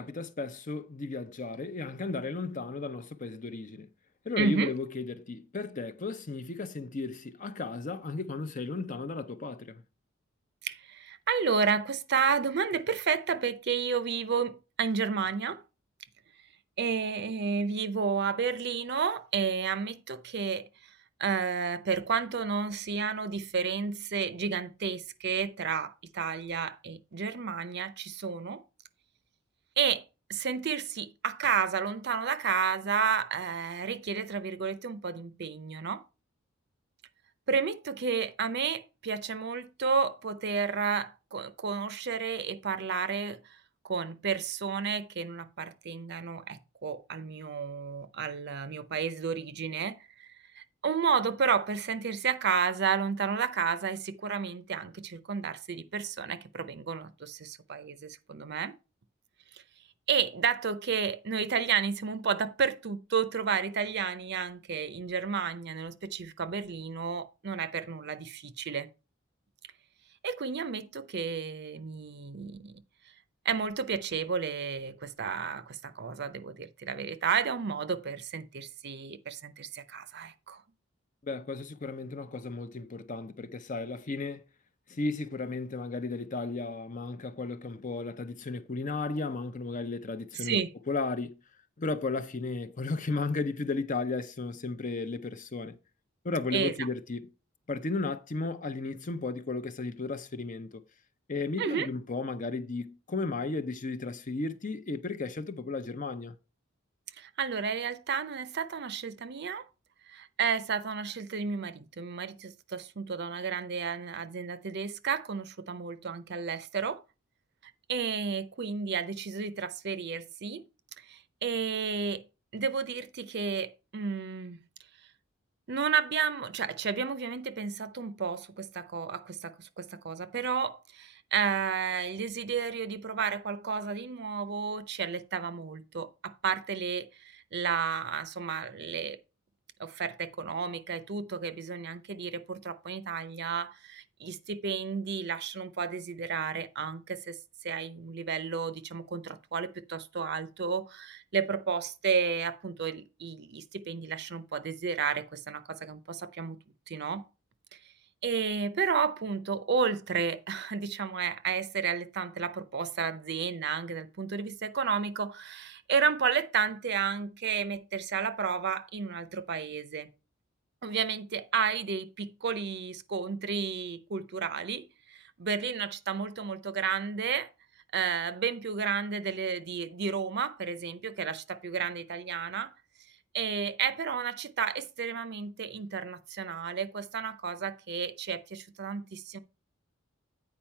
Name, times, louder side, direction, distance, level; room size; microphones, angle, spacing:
voice 1, 0.0-3.9 4.3-9.8 81.2-84.4 84.9-90.6 90.9-91.4 91.8-95.8 96.2-97.3 97.7-100.8 101.3-106.3, left 3 dB, 40° left, 0.7 m, -34 dB
voice 2, 4.4-4.7 10.6-15.6 16.8-20.9 21.2-28.6 29.8-30.0 30.3-36.0 37.5-43.6 43.8-58.7 59.5-59.6 60.1-68.9 70.2-72.8 73.4-80.6 90.3-90.7 96.5-96.9 101.6-101.9 107.2-109.7 110.1-117.0 117.9-120.6 121.1-122.2 122.5-124.6 125.7-139.2 139.8-147.4 147.6-156.6 156.9-157.3 158.2-170.1 170.8-177.5 177.9-182.7 183.3-189.4, right 6 dB, 55° right, 0.6 m, -31 dB
8.7 x 4.7 x 4.4 m
head